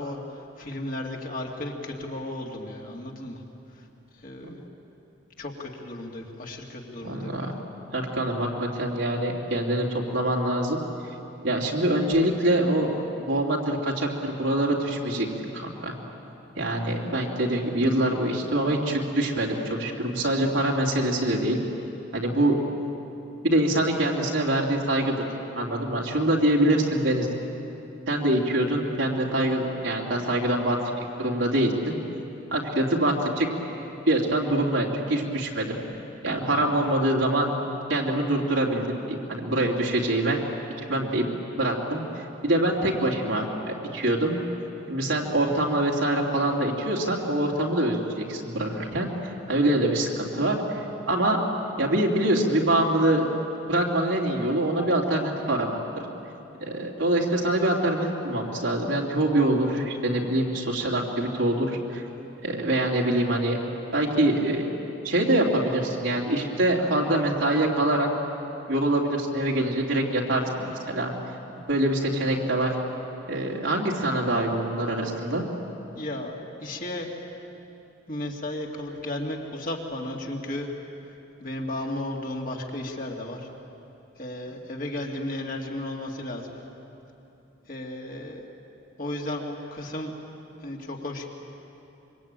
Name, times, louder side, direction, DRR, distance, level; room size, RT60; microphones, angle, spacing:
voice 1, 0.0-3.4 3.7-3.9 4.1-4.6 5.4-7.5 36.4-36.7 76.0-77.1 78.1-80.7 81.1-81.2 81.4-83.5 84.2-86.6 87.7-88.4 89.0-90.1 90.6-91.3, left 1 dB, 40° left, -1 dB, 2.6 m, -34 dB
voice 2, 7.0-7.5 7.9-10.8 11.4-15.9 16.6-21.6 22.1-22.6 23.4-25.2 25.5-27.3 28.1-30.8 31.2-32.0 32.5-33.5 34.1-35.8 36.2-37.5 37.9-40.4 40.9-41.2 41.6-44.4 44.9-51.4 51.8-53.3 53.7-55.8 56.6-62.0 62.4-63.6 63.9-64.7 65.0-68.1 68.7-71.1 71.7-72.8 73.3-75.4, right 1 dB, 75° right, -3 dB, 3.1 m, -24 dB
25.5 x 24.0 x 9.1 m, 2.9 s
head